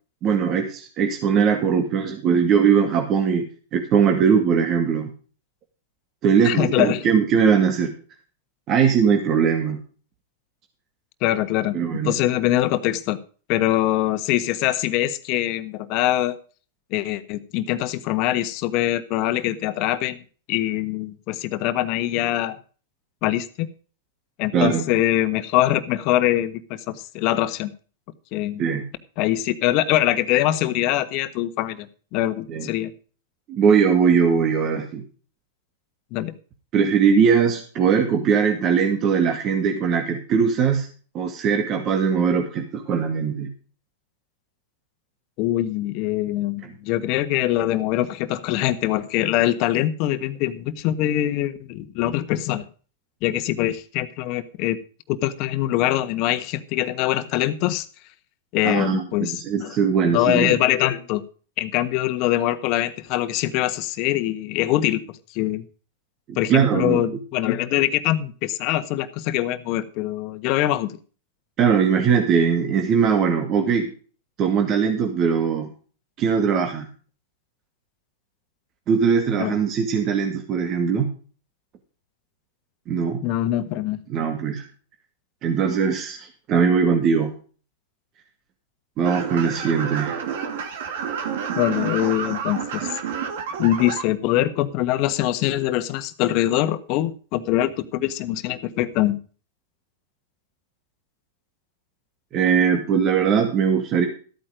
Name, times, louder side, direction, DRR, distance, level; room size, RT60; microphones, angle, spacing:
voice 1, 0.2-5.1 6.2-7.9 8.7-9.8 11.7-12.2 24.5-24.8 28.6-28.8 32.5-32.7 33.5-35.0 36.7-40.9 41.1-43.5 46.6-46.7 58.6-60.6 66.3-67.2 71.6-73.9 74.4-75.7 76.2-76.9 78.9-81.1 82.9-83.2 84.1-84.6 85.4-87.4 89.0-90.2 102.3-104.1, right 6 dB, 35° right, 4 dB, 2.3 m, -20 dB
voice 2, 6.4-7.1 11.2-11.8 12.0-13.2 13.5-16.3 16.9-20.2 20.5-22.6 23.2-23.7 24.4-27.7 28.3-28.6 29.2-32.9 36.1-36.3 45.4-52.7 53.2-54.8 55.1-57.9 58.5-59.8 60.1-61.2 61.6-65.0 65.3-65.6 66.4-70.9 79.4-79.6 83.2-84.0 91.5-93.0 93.6-99.2, left 14 dB, 45° left, 12 dB, 1.4 m, -23 dB
sound 1, 89.0-94.0, right 7 dB, 65° right, 2.6 m, -29 dB
13.5 x 8.9 x 5.1 m, 0.39 s
hypercardioid pair, 110°, 0 cm